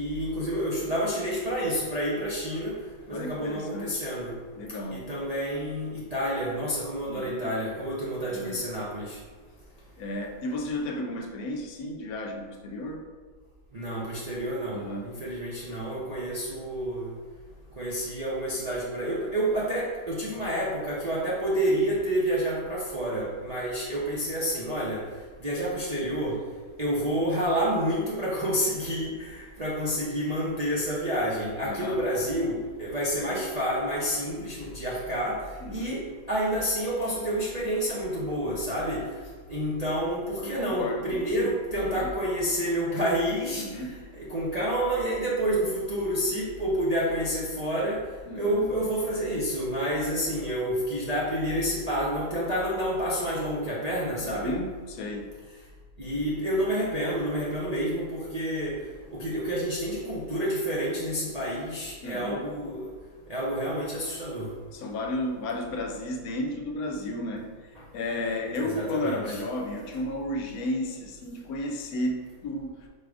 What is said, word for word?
E, inclusive, eu estudava chinês para isso, para ir para a China, mas Olha, acabou não acontecendo. Legal. E também Itália. Nossa, como eu adoro a Itália. Como eu tenho vontade de conhecer Nápoles. É, e você já teve alguma experiência, assim, de viagem para o exterior? Não, para o exterior não. Uhum. Infelizmente não. Eu conheço... Conheci algumas cidades por aí. Eu, eu, até, eu tive uma época que eu até poderia ter viajado para fora, mas eu pensei assim, olha, viajar para o exterior, eu vou ralar muito para conseguir, para conseguir manter essa viagem. Aqui no Brasil vai ser mais fácil, mais simples de arcar e ainda assim eu posso ter uma experiência muito boa, sabe? Então, por que não? Primeiro tentar conhecer meu país com calma e aí depois no futuro, se eu puder conhecer fora, eu, eu vou fazer isso. Mas assim, eu quis dar primeiro esse passo, não, tentar não dar um passo mais longo que a perna, sabe? Sei. E eu não me arrependo, não me arrependo mesmo, porque o que, o que a gente tem de cultura diferente nesse país uhum. é, algo, é algo realmente assustador. São vários, vários Brasis dentro do Brasil, né? É, eu, Exatamente. Quando eu era jovem, eu tinha uma urgência assim, de conhecer o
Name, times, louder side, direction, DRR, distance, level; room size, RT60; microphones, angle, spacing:
voice 1, 0.0-2.8 3.1-4.4 4.9-9.2 13.7-17.1 17.8-25.0 25.4-26.4 26.8-35.4 35.7-39.1 39.5-48.0 48.3-54.5 56.0-58.8 59.1-62.9 63.3-64.5 68.6-69.4, equal, 45° right, -7 dB, 0.5 m, -29 dB
voice 2, 3.1-4.1 4.6-5.1 7.1-7.5 8.3-8.6 10.0-13.0 14.7-15.1 31.6-32.0 35.6-36.0 40.4-42.1 43.5-43.9 48.3-48.6 54.3-55.3 62.0-62.5 64.7-67.5 67.9-72.8, left 1 dB, 75° left, 3 dB, 1.0 m, -33 dB
4.6 x 2.5 x 4.7 m, 1.5 s
omnidirectional pair, 1.6 m